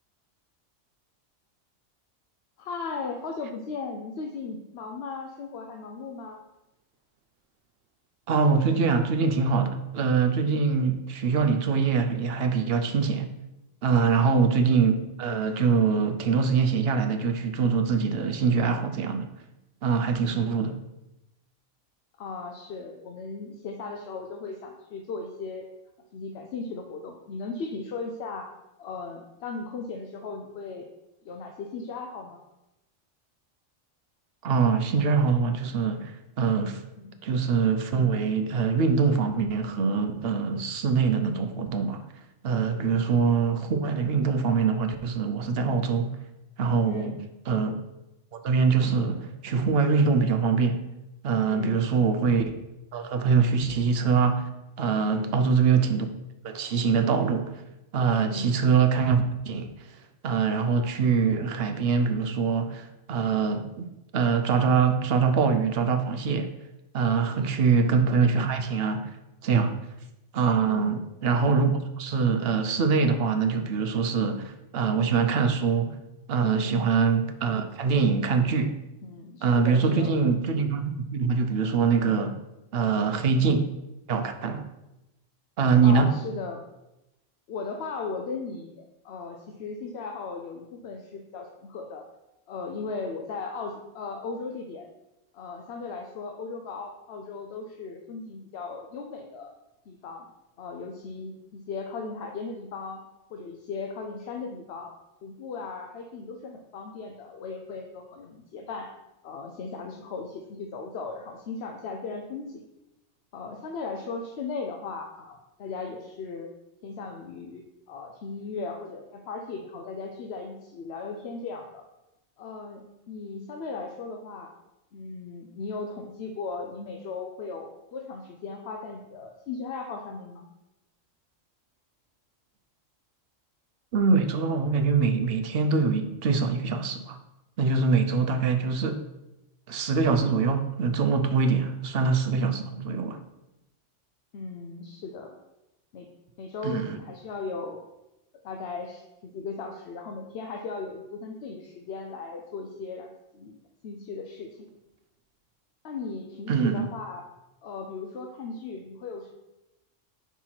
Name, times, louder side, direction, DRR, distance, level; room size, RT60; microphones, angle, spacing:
voice 1, 2.6-6.4 20.2-20.7 22.2-25.6 26.1-28.5 28.8-30.9 31.2-32.4 36.9-37.1 42.7-43.1 46.8-47.1 51.5-51.9 55.1-55.3 58.2-58.5 67.3-67.7 70.6-71.1 76.6-76.9 79.0-80.1 82.8-83.1 85.8-86.6 87.5-92.0 92.5-94.9 95.3-99.5 99.9-100.3 100.6-103.0 103.3-104.9 105.2-108.9 109.2-112.6 113.3-116.5 116.8-121.8 122.4-124.5 124.9-130.5 144.3-145.4 145.9-146.1 146.4-147.8 148.4-153.5 153.8-154.7 155.8-157.2 157.6-159.3, left 4 dB, 60° left, 2 dB, 0.8 m, -37 dB
voice 2, 8.3-13.3 13.8-19.3 19.8-20.8 34.4-36.8 37.2-42.0 42.4-46.2 46.6-47.1 47.5-47.8 48.3-50.8 51.2-52.5 52.9-54.5 54.8-56.1 56.4-57.6 57.9-59.7 60.2-66.5 66.9-69.1 69.4-69.8 70.3-71.7 72.0-76.0 76.3-78.8 79.4-82.4 82.7-83.7 84.1-84.7 85.6-86.1 133.9-137.2 137.6-139.0 139.7-143.2 146.6-147.0 156.5-156.9, right 5 dB, 60° right, 7 dB, 0.8 m, -24 dB
4.7 x 4.4 x 5.8 m, 0.93 s
omnidirectional pair, 1.3 m